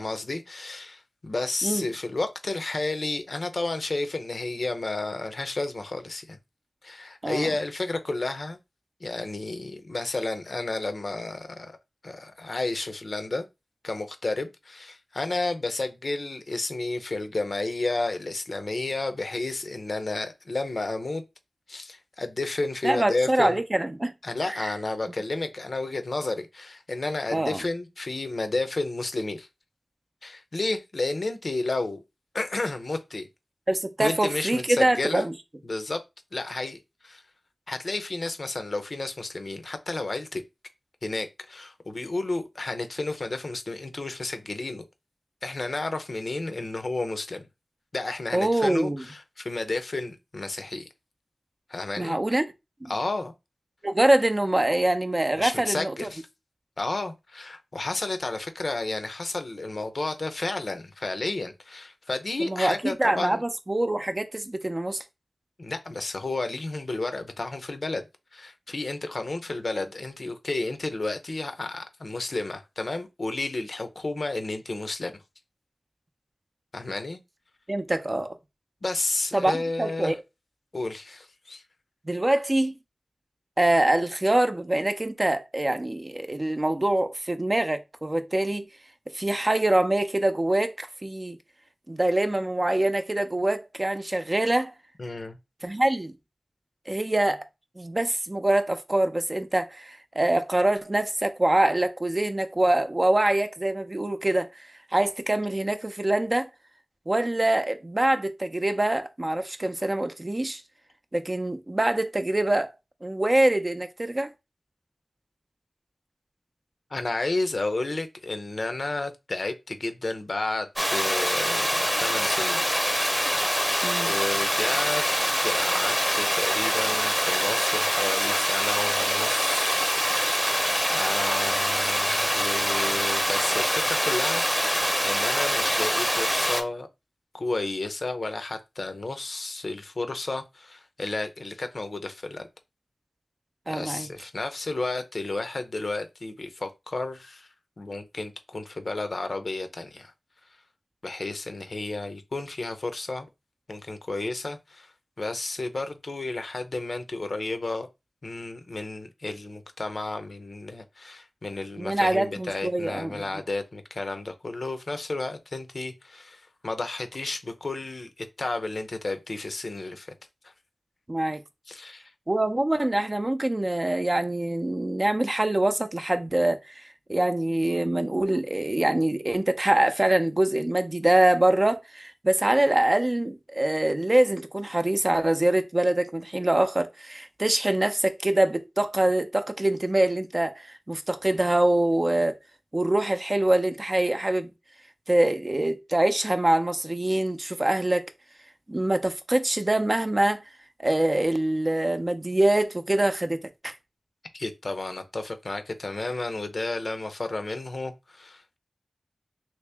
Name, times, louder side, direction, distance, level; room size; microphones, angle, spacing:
voice 1, 0.0-6.4 6.8-8.6 9.0-11.8 12.0-13.5 13.8-21.2 21.7-23.6 24.2-29.5 30.2-32.0 32.3-33.3 34.0-35.3 35.6-36.0 36.3-36.8 37.0-37.2 37.7-40.4 41.0-44.8 45.4-47.4 47.9-50.9 51.7-52.2 52.9-53.3 55.4-56.3 56.8-63.4 65.6-68.0 68.3-75.2 76.7-77.2 78.8-80.2 80.7-81.6 95.0-95.4 116.9-121.7 122.0-122.6 124.0-125.0 125.4-130.4 130.9-136.9 137.3-142.4 143.7-147.5 147.8-150.1 151.0-153.3 153.7-154.9 155.2-157.9 158.2-170.1 170.4-170.5 171.7-172.1 204.3-208.6, left 2 dB, 70° left, 0.6 m, -31 dB
voice 2, 22.8-24.1 24.5-24.7 27.3-27.6 33.7-35.3 48.3-49.0 52.0-52.4 52.8-52.9 53.8-56.1 62.4-65.0 77.7-78.3 79.3-80.2 82.1-82.7 83.6-88.7 89.1-91.4 91.9-94.7 95.6-96.1 96.9-97.4 97.8-106.5 107.1-110.6 111.1-112.7 113.0-114.3 123.8-124.1 143.7-144.1 161.8-163.2 171.1-171.4 172.3-192.3 192.7-194.5 195.1-198.1 198.7-200.4 200.8-203.7, right 1 dB, 35° right, 0.5 m, -24 dB
Water, 120.8-136.6, equal, 5° right, 0.8 m, -25 dB
3.0 x 2.8 x 3.3 m
wide cardioid pair, 45°, 0 cm